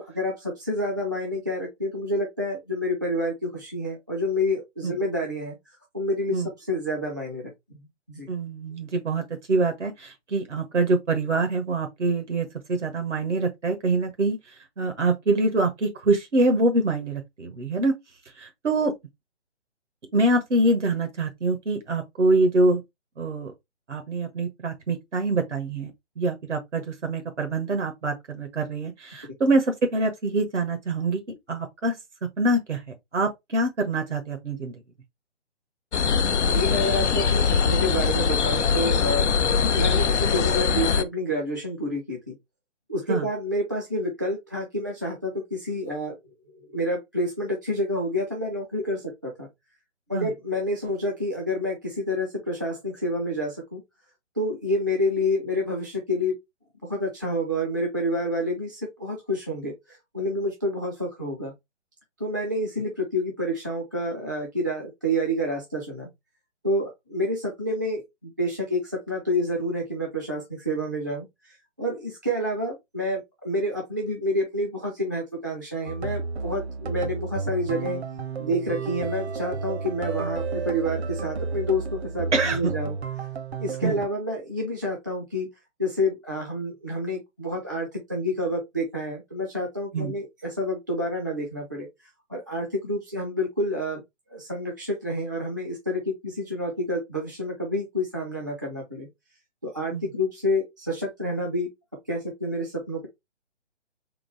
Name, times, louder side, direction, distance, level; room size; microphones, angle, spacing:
voice 1, 0.0-7.4 7.7-8.3 36.4-39.3 39.7-42.3 42.9-46.2 46.7-49.5 50.1-53.8 54.4-56.4 56.8-61.5 62.2-66.1 66.6-78.0 78.4-83.3 83.6-85.5 85.8-91.9 92.3-94.0 94.3-99.1 99.6-101.7 102.1-103.1, left 1 dB, 15° right, 0.4 m, -28 dB
voice 2, 8.3-14.4 14.8-17.9 18.4-18.9 20.1-22.8 23.2-23.5 23.9-25.9 26.2-31.2 31.5-31.9 32.4-32.8 33.1-34.7 43.1-43.2 50.1-50.3 82.3-82.7 83.8-84.0 89.9-90.1 99.9-100.0, right 2 dB, 75° right, 1.2 m, -25 dB
sound 1, 35.9-41.0, left 6 dB, 75° left, 0.6 m, -22 dB
sound 2, 75.9-84.1, right 4 dB, 60° right, 0.9 m, -32 dB
3.8 x 3.6 x 3.3 m
figure-of-eight pair, 145°, 36 cm